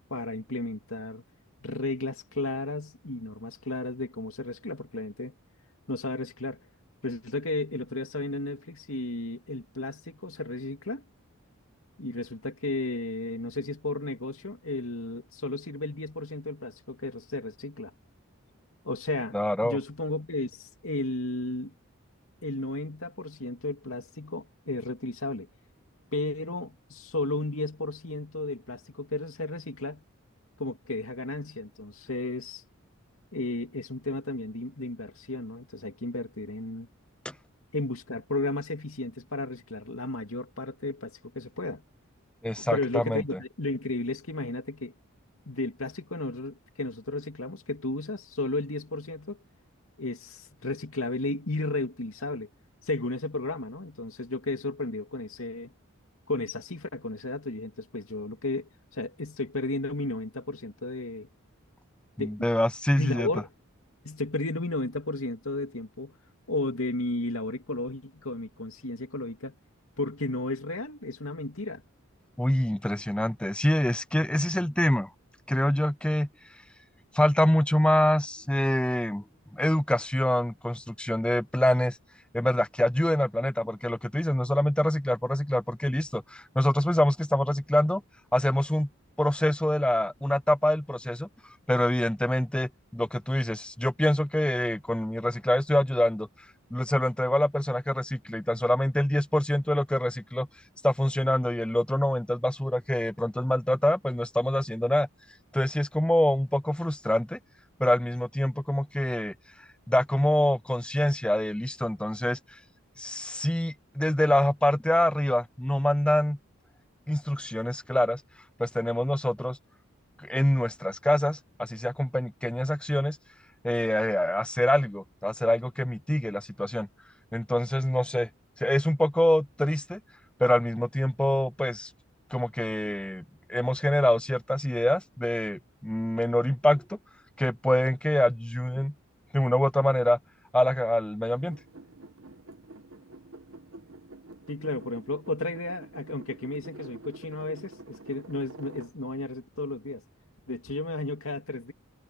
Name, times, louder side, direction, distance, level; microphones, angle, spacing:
voice 1, 0.1-1.2 1.6-5.3 5.9-6.6 7.0-11.0 12.0-17.9 18.8-21.7 22.4-25.5 26.1-30.0 30.6-32.6 33.3-36.9 37.7-41.8 42.6-44.9 45.5-49.4 50.0-52.5 52.8-55.7 56.3-61.3 62.2-62.5 63.0-63.5 64.0-66.1 66.5-69.5 70.0-71.8 144.5-150.0 150.5-151.7, left 2 dB, 80° left, 2.6 m, -33 dB
voice 2, 19.3-19.8 42.4-43.2 62.2-63.3 72.4-75.1 75.5-76.3 77.1-79.2 79.5-82.0 82.3-88.0 88.3-88.9 89.2-91.3 91.7-96.3 96.7-100.5 100.8-105.1 105.5-107.4 107.8-109.3 109.6-112.6 113.0-116.4 117.1-118.2 118.6-119.6 120.2-123.2 123.6-126.9 127.3-128.3 128.6-130.0 130.4-131.9 132.3-137.0 137.4-138.9 139.3-140.2 140.5-141.6, left 1 dB, 5° left, 0.4 m, -25 dB
sound 1, 141.3-148.9, right 2 dB, 70° right, 1.3 m, -48 dB
head